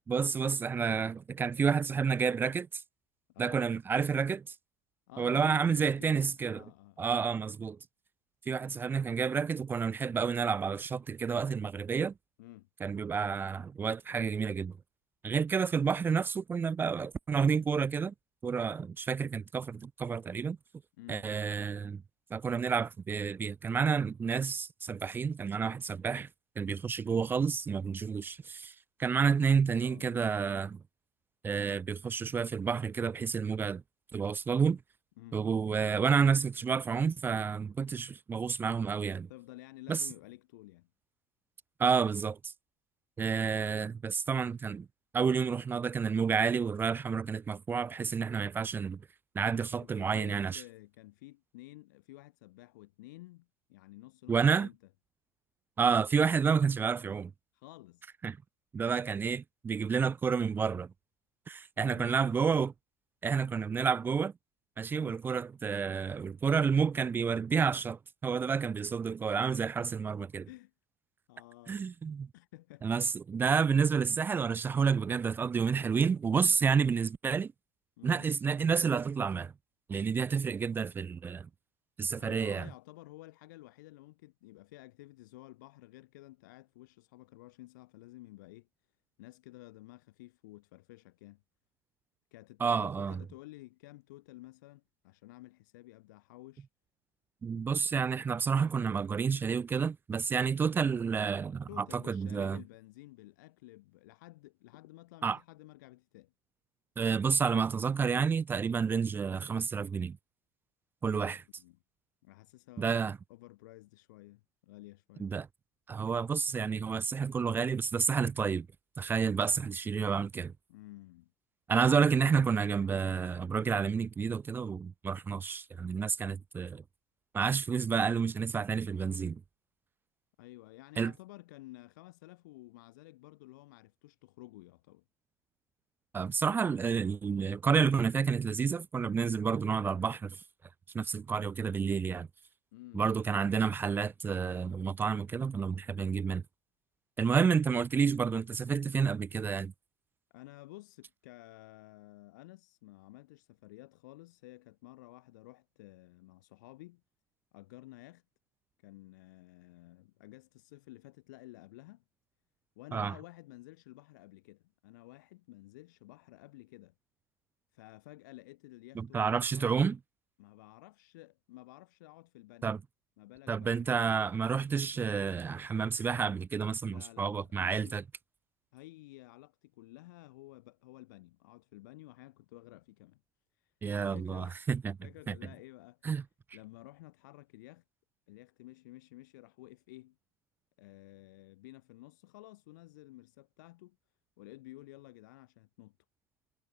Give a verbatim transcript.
بص بص احنا كان في واحد صاحبنا جايب راكت. ده اه. كنا عارف الراكت. هو اه. اللي هو عامل زي التنس اه. كده. اه. اه اه مظبوط. في واحد صاحبنا كان جايب راكت، وكنا بنحب قوي نلعب على الشط كده وقت المغربية. مم. كان بيبقى وقت حاجة جميلة جدا. غير كده في البحر نفسه كنا بقى كنا واخدين كورة كده. كورة مش فاكر كانت كفر كفر تقريبا. مم. آه. فكنا بنلعب ب- بيها. كان معانا ناس سباحين، كان معانا واحد سباح كان بيخش جوه خالص ما بنشوفوش. كان معانا اتنين تانيين كده. آه بيخشوا شوية في البحر كده بحيث الموجة تبقى واصلة لهم. و... مم. وأنا عن نفسي مكنتش بعرف أعوم، فما كنتش بغوص معاهم أوي يعني. تفضل يعني لازم بس يبقى ليك طول يعني. اه بالظبط. آه بس طبعا كان أول يوم رحنا ده كان الموج عالي والراية الحمراء كانت مرفوعة بحيث إن إحنا ما ينفعش ن- نعدي خط معين يعني المفروض عشان. آه، كان في اتنين، في واحد سباح واتنين، يعني نص نص انا وأنا وانت. اه في واحد بقى ما كانش بيعرف يعوم. خالص. ده بقى كان إيه بيجيب لنا الكورة من بره. إحنا كنا بنلعب جوه و... إحنا كنا بنلعب جوه. ماشي، والكرة آه والكرة الموج كان بيوديها على الشط، هو ده بقى كان بيصد الكورة عامل زي حارس المرمى كده. اه. بس ده بالنسبة للساحل، وارشحه لك بجد هتقضي يومين حلوين. وبص يعني بالنسبة لي مم. نقي نقي الناس اللي هتطلع معاها، لان دي هتفرق جدا في ال- في السفرية اه يعني. يعتبر هو الحاجة الوحيدة اللي ممكن يبقى فيها اكتيفيتيز هو البحر، غير كده انت قاعد في وش اصحابك اربعة وعشرين ساعة، فلازم يبقى ايه، ناس كده دمها خفيف وتفرفشك يعني. كانت اه تعرف اه. تقول لي كام توتال مثلا عشان اعمل حسابي ابدا احوش؟ بص يعني احنا بصراحة كنا مأجرين شاليه وكده، بس يعني توتال آه، توتال اعتقد بالشاليه آه، بالبنزين بالاكل ب... لحد لحد ما اطلع من بيتي آه، لحد ما ارجع بيتي تاني. آه، بص على ما اتذكر يعني تقريبا رينج آه، خمس آلاف جنيه كل واحد. مم. حاسسها ده اوفر برايزد شويه، غاليه شويه. ده هو بص يعني هو الساحل كله غالي، بس ده الساحل الطيب. تخيل بقى الساحل الشرير بعمل كده. امم. انا عايز اقول لك ان احنا كنا جنب ابراج العالمين الجديده وكده وما رحناش، يعني الناس كانت آه، معاش فلوس بقى، قالوا مش هندفع تاني في البنزين. ايوه يعني ال- يعتبر كان خمس آلاف، ومع ذلك برضو اللي هو ما عرفتوش تخرجوا يعتبر. آه، بصراحه ال- ال- القريه اللي كنا فيها كانت لذيذه، فكنا بننزل برضو نقعد على البحر في في نفس القريه وكده بالليل يعني. امم. برضو كان عندنا محلات آه، ومطاعم وكده كنا بنحب نجيب منها. المهم انت ما قلتليش برضو انت سافرت فين قبل كده يعني. انا بص، كأنس ما عملتش سفريات خالص، هي كانت مرة واحدة رحت آه، مع صحابي، أجرنا يخت. كان آه، أجازة الصيف اللي فاتت، لا اللي قبلها. وأنا بقى اه واحد منزلش البحر قبل كده، أنا واحد منزلش بحر قبل كده. ففجأة لقيت ما اليخت واقف بتعرفش قدامي. تعوم. ما بعرفش ما بعرفش أقعد في البانيو، طب ما بالك طب بقى. انت ما روحتش آه، حمام سباحه قبل كده مثلا مع لا لا اصحابك مع خالص. عيلتك؟ هي علاقتي كلها هو ب... هو البانيو، أقعد في البانيو، وأحيانا كنت بغرق فيه كمان. يا الفكرة الله. الفكرة كلها ايه بقى؟ لما رحنا اتحرك اليخت، اليخت مشي مشي مشي، راح وقف ايه، آه بينا في النص خلاص، ونزل المرساه بتاعته، ولقيت بيقول يلا يا جدعان عشان هتنطوا.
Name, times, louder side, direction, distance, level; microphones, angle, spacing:
voice 1, 0.1-2.8 3.4-4.5 5.2-6.6 7.0-7.8 8.5-12.1 12.8-14.7 15.2-18.1 18.4-20.6 21.1-22.0 22.3-26.3 26.6-28.7 29.0-30.8 31.4-33.8 34.1-34.8 35.3-39.3 39.9-40.0 41.8-42.5 43.2-44.9 45.1-49.0 49.3-50.6 54.3-54.7 55.8-57.3 58.2-58.4 58.7-60.9 61.5-62.7 63.2-64.3 64.8-70.5 71.7-72.3 72.8-77.5 78.0-79.5 79.9-81.5 82.0-82.7 92.6-93.2 97.4-102.6 105.2-105.4 107.0-110.2 111.0-111.4 112.8-113.2 115.2-115.5 115.9-118.7 119.0-120.5 121.7-126.8 127.3-129.4 131.0-131.1 136.1-140.4 140.9-142.3 142.9-146.4 147.2-149.7 162.9-163.1 169.0-170.0 172.6-172.8 173.5-178.0 183.8-184.9 185.3-185.4 186.0-186.2, right 6 dB, 20° right, 0.8 m, -30 dB
voice 2, 3.3-3.6 5.1-7.1 12.4-12.7 21.0-21.2 29.8-30.3 35.2-35.4 39.3-40.9 49.8-54.8 57.5-58.1 61.8-62.4 64.9-65.2 69.8-69.9 70.4-70.7 71.3-71.9 72.3-73.0 75.1-75.2 78.0-78.3 82.2-88.7 89.2-91.4 92.3-96.7 101.7-106.3 111.0-111.8 112.2-115.3 120.7-121.3 130.4-135.0 142.7-143.0 150.3-157.0 157.5-158.2 158.8-162.0 162.7-166.9 167.7-169.8 170.4-172.8 173.2-174.1 176.8-178.0 178.7-183.2 183.6-183.7 184.0-184.7 185.0-186.0 186.5-187.8 188.3-190.2 190.8-194.0 194.4-196.0, left 19 dB, 90° left, 5.1 m, -52 dB
supercardioid pair, 130°, 10 cm